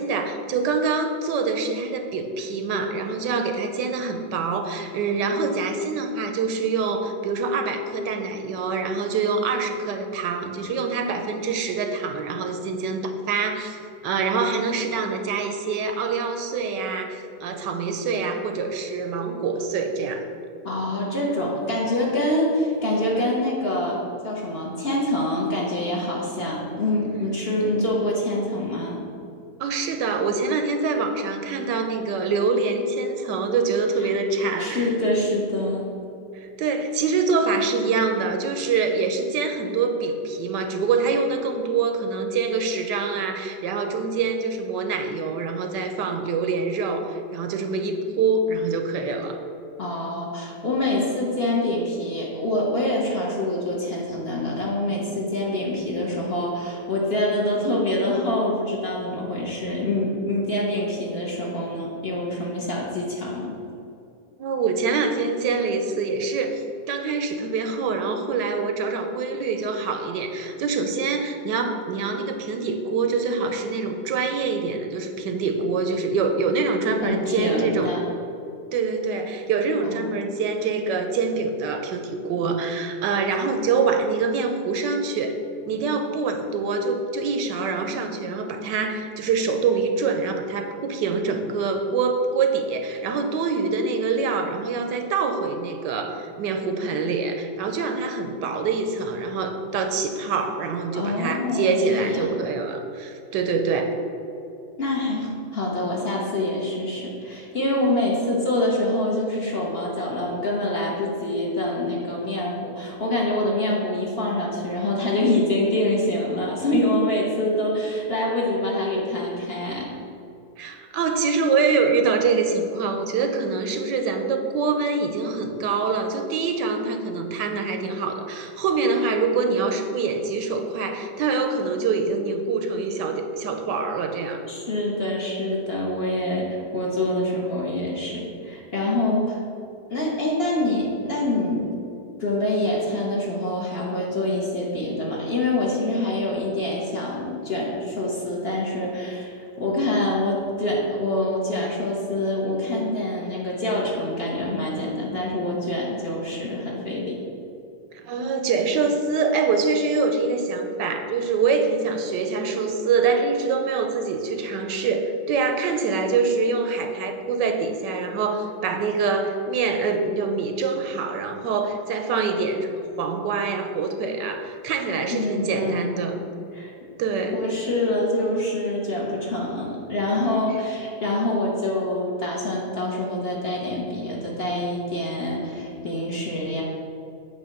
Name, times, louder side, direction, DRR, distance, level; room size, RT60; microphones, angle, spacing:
voice 1, 0.0-20.3 29.6-34.9 36.3-49.4 64.4-77.9 78.7-85.4 85.7-103.9 120.6-134.4 157.9-176.2 177.0-177.4, right 4 dB, 90° right, 6 dB, 1.3 m, -25 dB
voice 2, 20.6-29.0 34.6-35.9 49.8-63.5 77.0-78.0 79.8-80.2 100.9-102.4 104.8-119.9 134.5-139.4 139.9-141.9 142.2-157.2 175.1-176.0 176.5-176.7 177.3-186.6, left 1 dB, 40° left, -3 dB, 1.1 m, -25 dB
8.4 x 3.2 x 6.5 m, 2.6 s
omnidirectional pair, 1.9 m